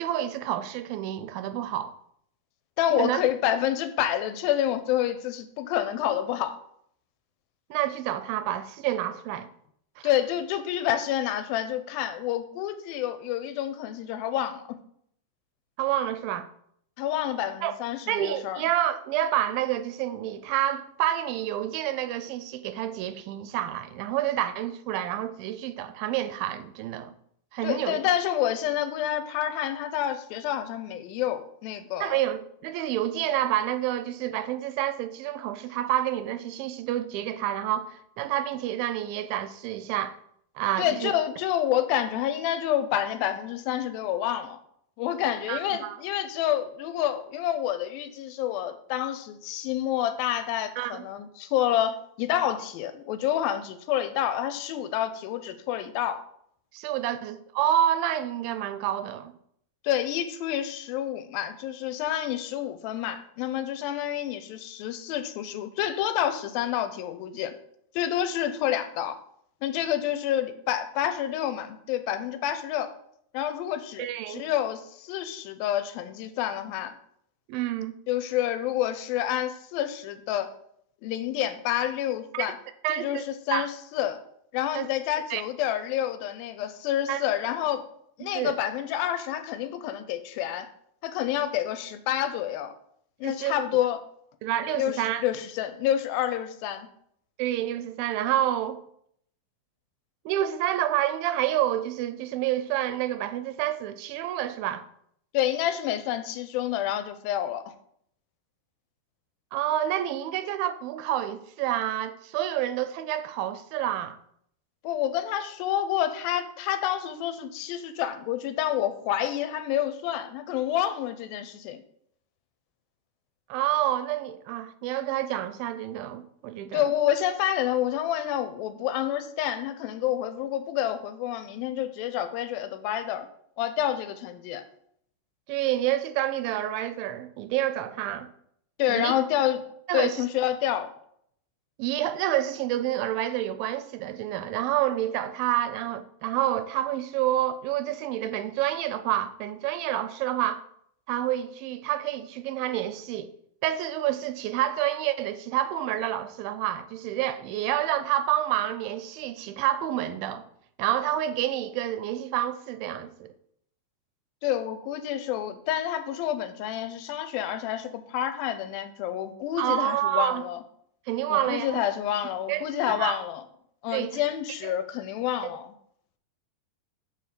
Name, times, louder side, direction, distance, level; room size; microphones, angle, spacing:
voice 1, 0.0-1.9 2.9-3.2 7.7-9.5 10.0-10.1 15.8-16.5 17.6-17.8 18.1-27.1 27.5-28.0 32.0-40.2 40.6-41.1 45.5-46.0 50.8-51.0 56.7-59.3 74.0-74.5 77.5-77.9 82.3-82.5 82.8-83.2 83.5-83.7 84.8-84.9 85.3-85.4 87.1-87.2 88.2-88.6 93.2-93.6 94.4-95.2 97.4-98.8 100.3-104.9 109.5-114.2 123.5-126.9 135.5-138.3 138.9-139.1 139.9-140.3 141.8-150.6 151.1-153.3 153.6-160.5 160.8-163.3 169.6-170.4 171.1-171.8 172.5-173.2 173.9-174.2 174.6-174.7, right 12 dB, 85° right, 2.3 m, -28 dB
voice 2, 2.8-6.6 10.0-14.8 17.0-18.6 27.6-32.2 40.8-44.6 45.0-56.2 59.8-67.5 68.0-69.2 69.6-72.9 73.3-77.0 78.1-80.5 81.0-82.6 82.9-84.2 84.5-87.8 88.2-90.7 91.0-92.7 93.2-94.0 94.8-96.9 105.3-107.6 114.8-121.8 126.7-133.3 133.6-134.6 138.8-139.6 139.9-140.9 164.4-170.6 171.3-173.4 173.8-175.7, left 11 dB, 85° left, 2.4 m, -28 dB
6.6 x 4.3 x 6.6 m
omnidirectional pair, 4.2 m